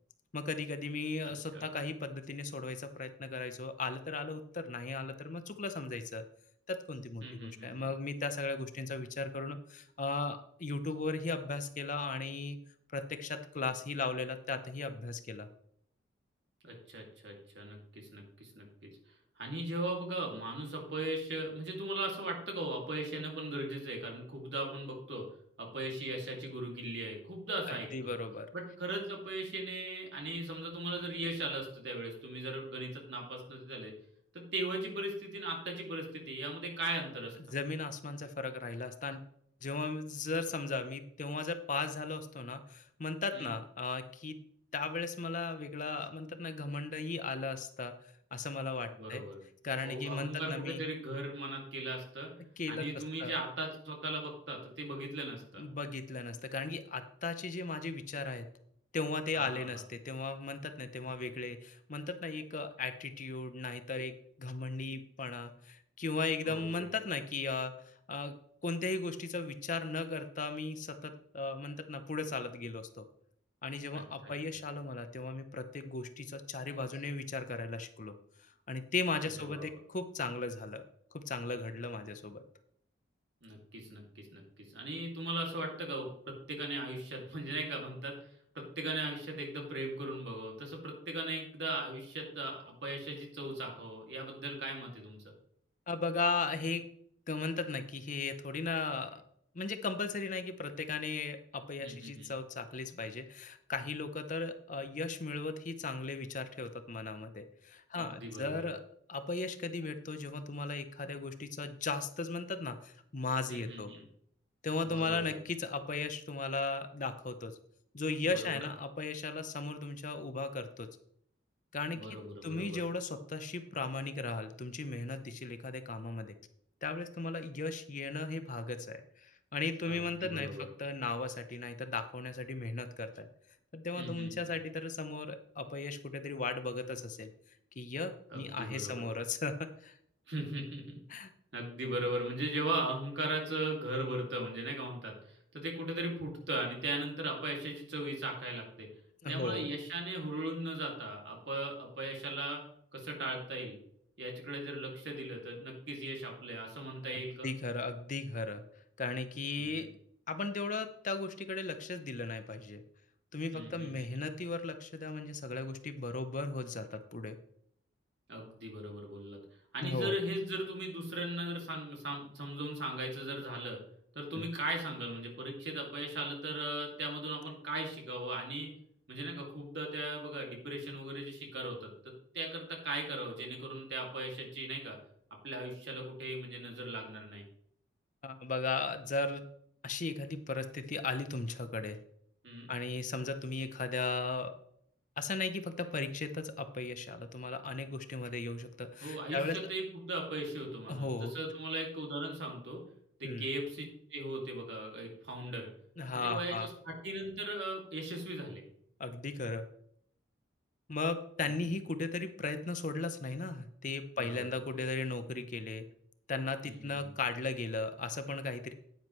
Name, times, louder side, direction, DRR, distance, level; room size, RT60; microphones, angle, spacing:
voice 1, 0.3-6.2 6.7-12.6 12.9-15.5 27.7-28.5 37.5-39.2 39.6-44.4 44.7-47.9 48.3-49.2 49.6-50.8 52.6-52.9 53.2-53.3 55.6-58.5 58.9-67.7 68.1-68.4 68.6-73.1 73.6-78.2 78.7-80.8 81.1-82.4 95.9-96.8 97.3-99.2 99.5-108.8 109.1-113.9 114.6-117.6 117.9-120.9 121.7-122.0 122.4-126.3 126.8-133.3 133.7-137.3 137.8-140.0 141.1-141.3 149.2-149.7 157.4-158.6 159.0-159.9 160.3-162.8 163.3-167.4 169.8-170.1 174.3-174.5 188.2-189.5 189.8-192.0 192.7-194.5 195.2-199.6 200.9-201.4 203.2-203.5 206.0-206.7 209.0-209.7 210.9-215.9 216.3-218.7, left 3 dB, 45° left, 10 dB, 0.7 m, -37 dB
voice 2, 1.2-1.7 7.2-7.9 16.6-18.7 19.4-25.2 25.6-27.9 28.5-33.9 34.3-37.3 43.3-43.5 48.9-49.4 49.8-52.3 52.7-55.6 59.3-59.7 66.4-66.8 73.9-74.3 79.4-79.8 83.4-84.4 84.7-88.1 88.5-95.2 101.8-102.3 107.9-108.6 113.5-114.0 114.8-115.3 118.3-118.6 121.9-122.8 129.9-130.7 134.0-134.3 138.3-139.0 140.3-141.0 141.5-148.9 149.3-152.6 152.9-153.8 154.2-157.5 159.6-159.9 163.5-164.1 168.3-169.4 169.7-173.8 174.1-178.7 179.1-181.9 182.3-185.0 185.4-187.4 192.4-192.7 199.0-202.8 203.2-203.9 204.1-205.7 206.2-208.6 211.4-211.5 214.2-214.9 216.7-217.1, right 1 dB, 65° right, 1 dB, 2.4 m, -38 dB
9.5 x 9.3 x 3.1 m, 0.68 s
head